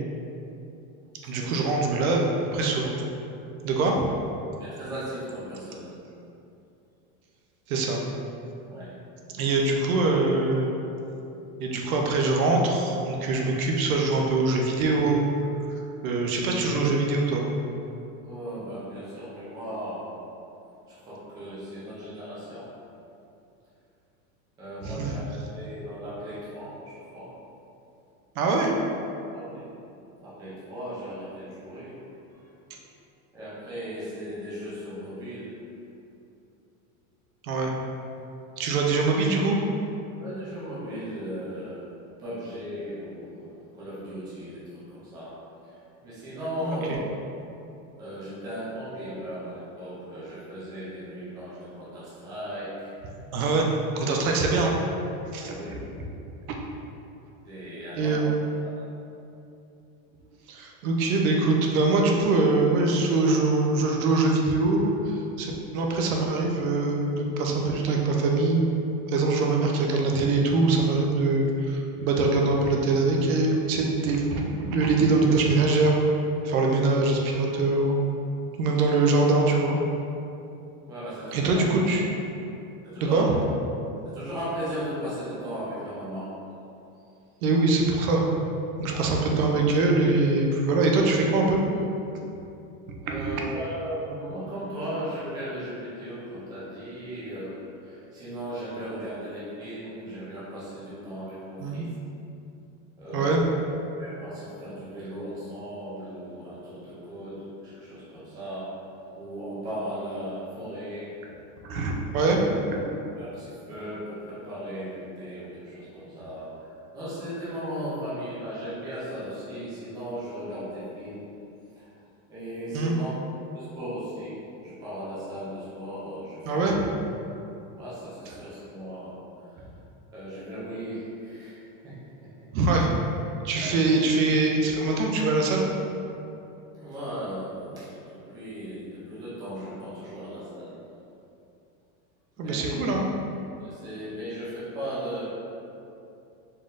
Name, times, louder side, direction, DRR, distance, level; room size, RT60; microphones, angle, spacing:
voice 1, 1.2-3.0 3.6-4.0 7.7-8.0 9.3-10.7 11.6-15.3 15.7-17.4 24.8-25.2 28.4-28.7 37.4-37.7 38.6-39.6 46.6-47.0 53.2-53.6 53.9-54.7 55.3-55.8 56.5-56.6 58.0-58.3 60.5-68.6 69.1-76.0 76.4-78.2 78.6-79.8 81.3-82.0 83.0-83.4 87.4-88.2 88.8-91.6 93.1-93.4 101.6-101.9 103.1-103.4 111.6-112.5 122.7-122.9 126.5-126.8 132.5-132.9 133.4-135.6 142.4-143.0, right 3 dB, 75° right, 0 dB, 0.7 m, -23 dB
voice 2, 4.6-5.9 8.7-9.0 18.2-20.1 21.1-22.7 24.6-27.3 29.3-29.7 30.2-31.9 32.3-32.5 33.3-35.5 40.2-41.8 42.2-45.4 45.6-45.8 46.0-47.0 48.0-53.1 55.4-55.9 57.4-58.3 58.6-58.7 80.8-81.6 82.8-83.3 84.1-86.3 88.9-89.2 93.0-101.9 103.0-103.5 104.0-108.7 109.1-111.1 112.0-112.5 113.2-121.3 121.8-121.9 122.3-123.1 123.5-126.8 127.8-129.2 129.4-129.6 130.1-132.5 133.6-133.8 136.7-140.8 142.4-142.7 143.6-145.2, equal, 10° right, -10 dB, 0.5 m, -37 dB
4.4 x 3.6 x 2.5 m, 2.7 s
supercardioid pair, 170°, 43 cm